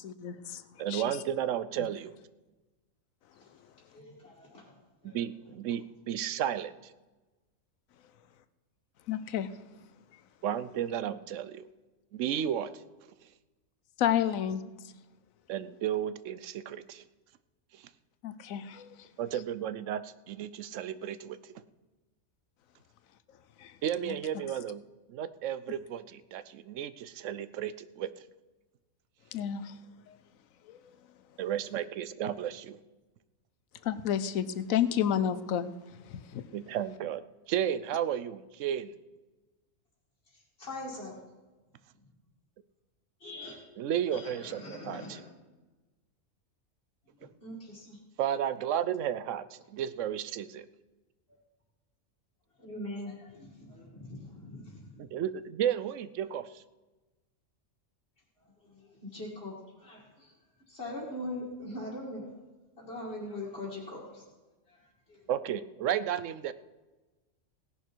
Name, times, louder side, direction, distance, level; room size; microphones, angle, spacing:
voice 1, 0.0-0.6 0.9-1.0 9.1-9.5 14.0-14.6 18.2-19.0 23.6-23.7 24.0-24.2 29.3-29.7 30.1-30.2 30.7-30.8 33.8-35.7 36.1-36.4, left 10 dB, 85° left, 1.1 m, -30 dB
voice 2, 0.8-2.1 5.0-6.9 10.4-11.7 12.1-12.8 15.5-17.0 17.7-17.8 19.2-21.5 23.8-24.8 25.1-28.3 31.4-32.8 36.5-38.9 43.8-45.2 48.2-50.7 55.0-56.6 65.3-66.5, right 10 dB, 70° right, 1.0 m, -33 dB
voice 3, 3.9-4.8 5.0-5.2 40.3-41.2 43.2-43.6 44.1-45.3 47.4-48.0 52.6-55.0 58.4-60.3 60.7-62.3 62.8-64.2 64.7-65.2, left 1 dB, 50° left, 2.8 m, -42 dB
17.0 x 11.0 x 4.6 m
omnidirectional pair, 1.4 m